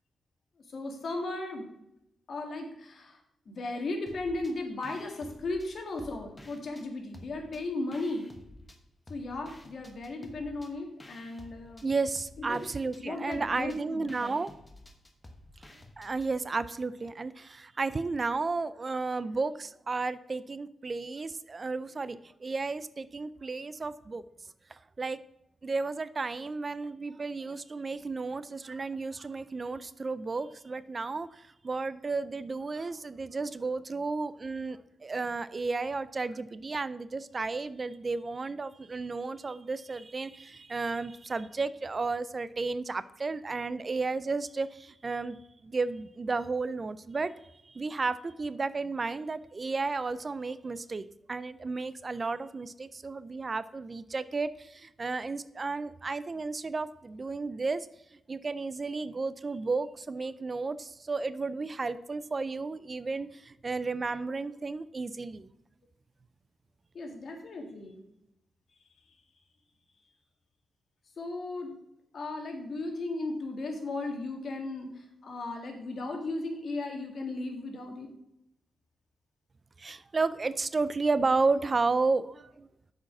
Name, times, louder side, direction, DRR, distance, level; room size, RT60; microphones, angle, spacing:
voice 1, 0.7-1.6 2.3-3.2 3.5-8.3 9.1-11.9 12.4-12.6 13.0-14.4 66.9-68.0 71.2-71.7 72.1-78.1, left 2 dB, 60° left, 3 dB, 1.9 m, -36 dB
sound 1, 4.1-4.5 4.8-6.9 7.1-8.8 9.1-16.3, left 1 dB, 20° left, 1.2 m, -52 dB
voice 2, 11.8-14.5 16.0-24.2 24.7-25.2 25.6-45.4 45.6-47.3 47.7-57.9 58.3-65.5 79.8-82.7, right 3 dB, 40° right, 15 dB, 0.4 m, -33 dB
7.1 x 5.1 x 6.0 m, 0.81 s
cardioid pair, 75°, 0 cm